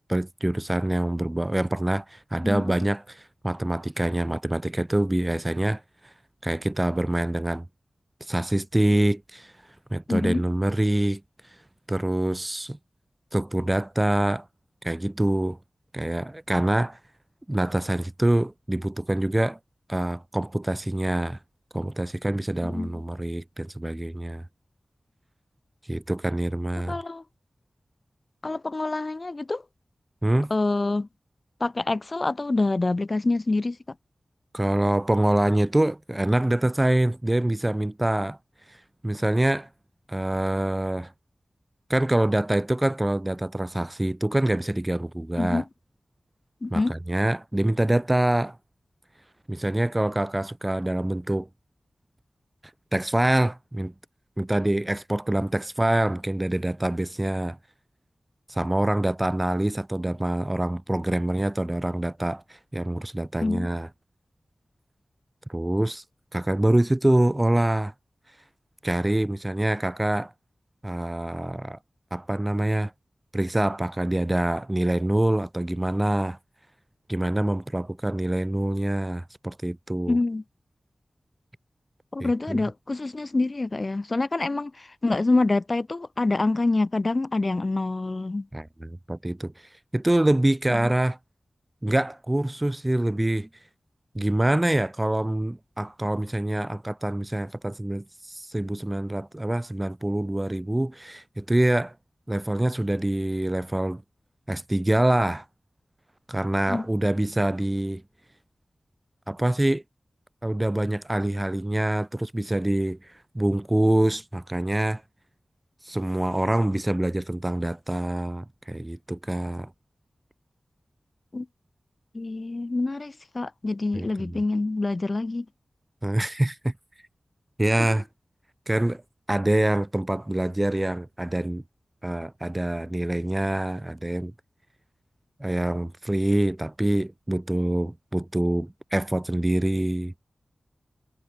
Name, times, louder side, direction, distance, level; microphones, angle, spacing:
voice 1, 0.1-6.1 6.4-7.7 8.2-9.5 9.9-11.2 11.9-12.8 13.3-14.5 14.8-15.6 15.9-17.0 17.5-19.6 19.9-21.4 21.7-24.4 25.9-27.0 30.2-30.5 34.5-38.4 38.7-39.7 40.1-41.1 41.9-45.6 46.7-48.6 49.5-51.5 52.9-53.9 54.4-57.6 58.5-63.9 65.5-66.0 66.3-67.9 68.8-70.3 70.8-71.8 72.1-72.9 73.3-76.4 77.1-80.2 82.2-82.6 88.5-91.2 91.8-93.5 94.1-101.9 102.3-104.0 104.5-105.4 106.3-108.0 109.3-109.8 110.4-115.0 115.8-119.7 123.9-124.4 126.0-126.7 127.6-128.1 128.7-129.0 129.3-131.6 132.0-134.3 135.4-140.1, right 1 dB, 20° right, 0.8 m, -25 dB
voice 2, 2.4-2.9 10.1-10.4 22.6-22.9 26.9-27.2 28.4-29.6 30.5-31.1 31.6-33.8 45.4-45.6 46.6-47.0 63.4-63.7 80.1-80.4 82.1-88.5 90.7-90.9 106.7-106.9 121.3-121.5 122.1-125.5 127.8-127.9, left 2 dB, 50° left, 2.4 m, -26 dB
cardioid pair, 40°, 0 cm